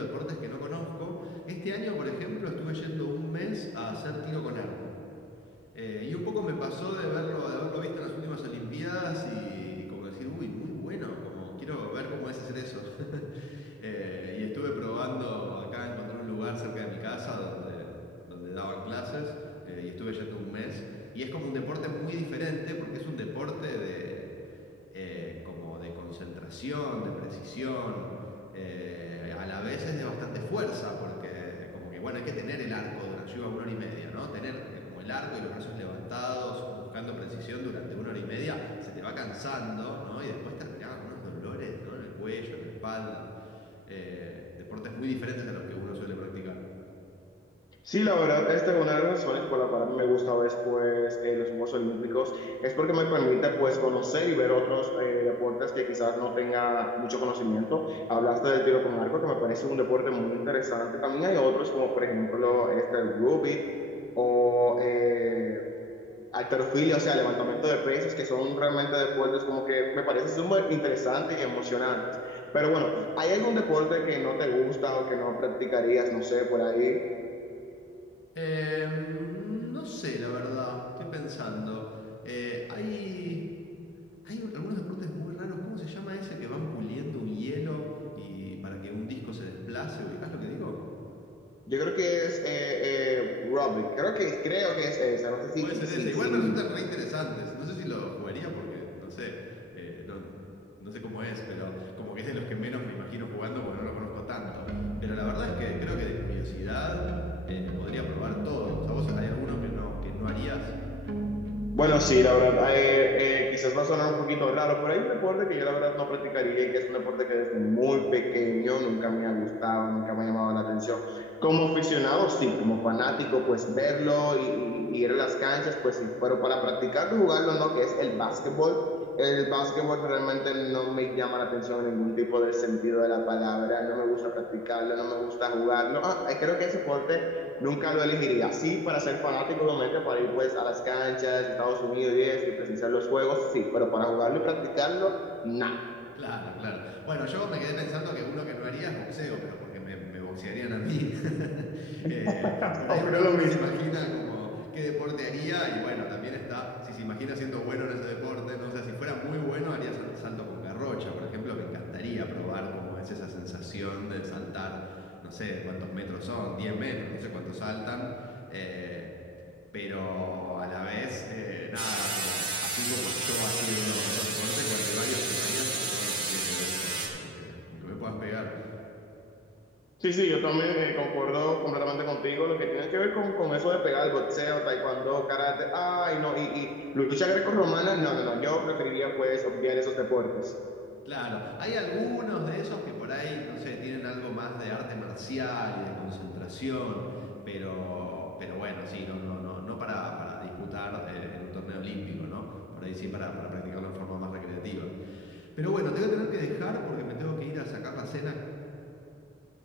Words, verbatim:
Deportes que no conozco. Este año, por ejemplo, estuve yendo un mes a hacer tiro con arco. Eh, y un poco me pasó de verlo, de haberlo visto en las últimas Olimpiadas y como decir, uy, muy bueno, como quiero ver cómo es hacer eso. eh, y estuve probando acá, encontré un lugar cerca de mi casa donde, donde daban clases eh, y estuve yendo un mes. Y es como un deporte muy diferente porque es un deporte de, eh, como de concentración, de precisión. Eh, a la vez es de bastante fuerza porque como que bueno, hay que tener el arco durante una hora y media, ¿no? Tener como el arco y los brazos levantados buscando precisión durante una hora y media se te va cansando, ¿no? Y después terminás con unos dolores, ¿no? En el cuello, en la espalda, eh, deportes muy diferentes a los que uno suele practicar. Sí, la verdad, esta es una de las razones por la cual a mí me gusta después eh, los Juegos Olímpicos, es porque me permite pues conocer y ver otros eh, deportes que quizás no tenga mucho conocimiento. Hablaste del tiro con arco, que me parece un deporte muy interesante. También hay otros como por ejemplo este, el rugby o eh, halterofilia, o sea, levantamiento de pesas, que son realmente deportes como que me parecen súper interesantes y emocionantes. Pero bueno, ¿hay algún deporte que no te gusta o que no practicarías, no sé, por ahí? Eh, no sé, la verdad, estoy pensando. Eh, hay, hay algunos deportes muy raros. ¿Cómo se llama ese que van puliendo un hielo y para que un disco se desplace? ¿Ubicás lo que digo? Yo creo que es eh, eh, rugby. Creo que, creo que es esa. No sé si puede ser ese. Igual me resultan re interesantes. No sé si lo jugaría porque, no sé, eh, no, no sé cómo es, pero como que es de los que menos me imagino jugando porque no lo conozco tanto. Pero la verdad es que creo que de curiosidad Eh, podría probar todo. O sea, ¿vos hay alguno que no, que no harías? Bueno, sí, la verdad, eh, eh, quizás va a sonar un poquito raro, pero hay un deporte que yo la verdad no practicaría y que es un deporte que desde muy pequeño nunca me ha gustado, nunca me ha llamado la atención. Como aficionado, sí, como fanático, pues verlo y, y ir a las canchas, pues sí, pero para practicarlo y jugarlo, no, que es el básquetbol. El básquetbol realmente no me llama la atención en ningún tipo de sentido de la palabra, no me gusta practicarlo, no me gusta jugarlo. Ah, creo que ese deporte nunca lo elegiría. Sí, para ser fanático, obviamente, para ir pues a las canchas de Estados Unidos y eso, y presenciar los juegos, sí, pero para jugarlo y practicarlo, nada. Claro, claro. Bueno, yo me quedé pensando que uno que no haría es boxeo, pero porque me, me boxearían a mí. eh, uno no se imagina como qué deporte haría y bueno, también está, si se imagina siendo bueno en ese deporte, no sé, si fuera muy bueno haría salto con garrocha, por ejemplo, me encantaría probar cómo es esa sensación de saltar, no sé cuántos metros son, diez metros, no sé cuántos saltan, eh, pero a la vez, eh, nada, así como yo haciendo otros deportes, porque varios años que me puedas pegar. Sí, sí, yo también eh, concuerdo completamente contigo. Lo que tiene que ver con, con eso de pegar el boxeo, taekwondo, karate, ay, no, y, y lucha greco-romana, no, no, no, yo preferiría pues obviar esos deportes. Claro, hay algunos de esos que por ahí, no sé, tienen algo más de arte marcial y de concentración, pero, pero bueno, sí, no, no, no, no para, para disputar eh, en un torneo olímpico, ¿no? Por ahí sí para, para practicarlo en forma más recreativa. Pero bueno, te voy a tener que dejar porque me tengo que ir a sacar la cena.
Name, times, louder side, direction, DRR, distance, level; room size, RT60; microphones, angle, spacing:
voice 1, 0.0-4.9 5.7-18.0 18.3-20.8 21.1-24.3 24.9-28.1 28.5-43.2 43.9-46.6 78.3-83.4 84.2-87.9 88.2-90.8 95.6-100.3 100.8-107.0 107.5-110.7 146.2-152.5 152.8-169.1 169.7-178.6 191.1-208.3, left 2 dB, 85° left, 2 dB, 1.1 m, -35 dB
voice 2, 47.9-63.6 64.2-65.6 66.3-77.0 91.7-95.7 95.9-96.6 111.7-128.8 129.2-137.2 137.6-145.2 145.4-145.8 152.0-153.5 180.0-190.5, left 2 dB, 20° left, 3 dB, 0.4 m, -27 dB
Electric bass guitar loop, 103.6-103.9 104.5-106.3 106.6-112.3, right 1 dB, 65° right, 0.8 m, -35 dB
sound 1, 171.8-177.1, right 3 dB, 25° right, 1.0 m, -31 dB
13.0 x 7.2 x 3.5 m, 2.8 s
head